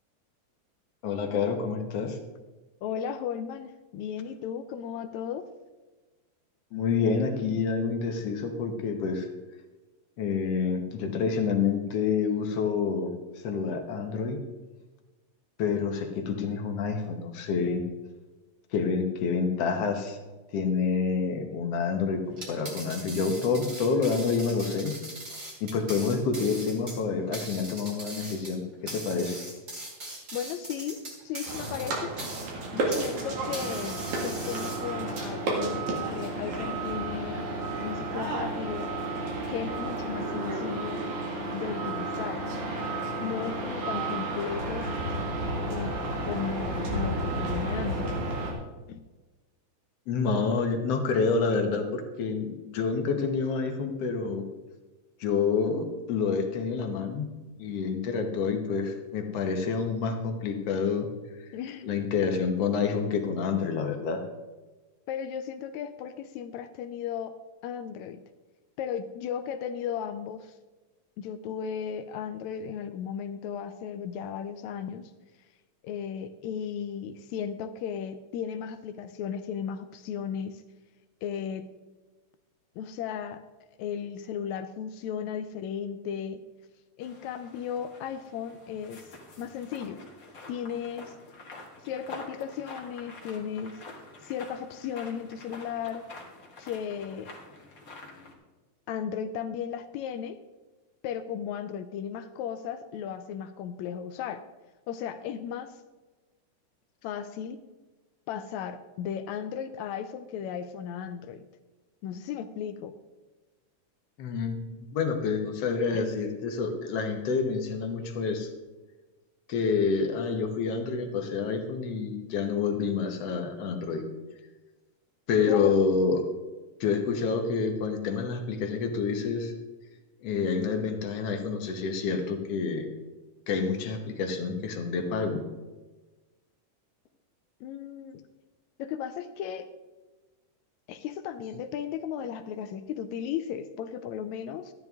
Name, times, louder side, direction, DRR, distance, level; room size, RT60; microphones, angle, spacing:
voice 1, 1.0-2.2 6.7-9.3 10.2-13.1 13.4-14.4 15.6-17.9 18.7-20.2 20.5-24.9 25.6-29.4 50.1-54.5 55.2-57.3 57.6-61.1 61.8-64.2 114.2-118.5 119.5-124.0 125.3-126.2 126.8-129.5 130.2-132.9 133.5-135.4, left 5 dB, 60° left, 5 dB, 1.9 m, -28 dB
voice 2, 2.8-5.5 30.3-31.0 31.2-32.1 32.7-37.5 37.8-38.9 39.5-41.1 41.5-42.4 43.2-44.9 45.7-45.9 46.2-48.2 48.9-49.0 61.5-61.9 65.1-67.3 67.6-68.2 68.8-70.5 71.2-75.1 75.8-80.6 81.2-81.7 82.8-83.4 83.8-86.4 87.0-89.1 89.4-90.0 90.5-91.2 91.8-93.8 94.2-96.1 96.6-97.3 98.9-100.4 101.0-104.4 104.9-105.8 107.0-107.6 108.3-111.4 112.0-112.9 115.9-116.1 125.5-125.8 137.6-138.2 138.8-139.7 140.9-144.7, left 8 dB, 80° left, 11 dB, 1.7 m, -35 dB
sound 1, 22.3-33.2 33.5-35.1, right 1 dB, 30° right, 2.9 m, -40 dB
sound 2, 31.4-48.5, right 2 dB, 70° right, 3.4 m, -32 dB
sound 3, 87.0-98.3, left 2 dB, 35° left, 1.6 m, -47 dB
13.0 x 10.5 x 3.6 m, 1.2 s
omnidirectional pair, 3.6 m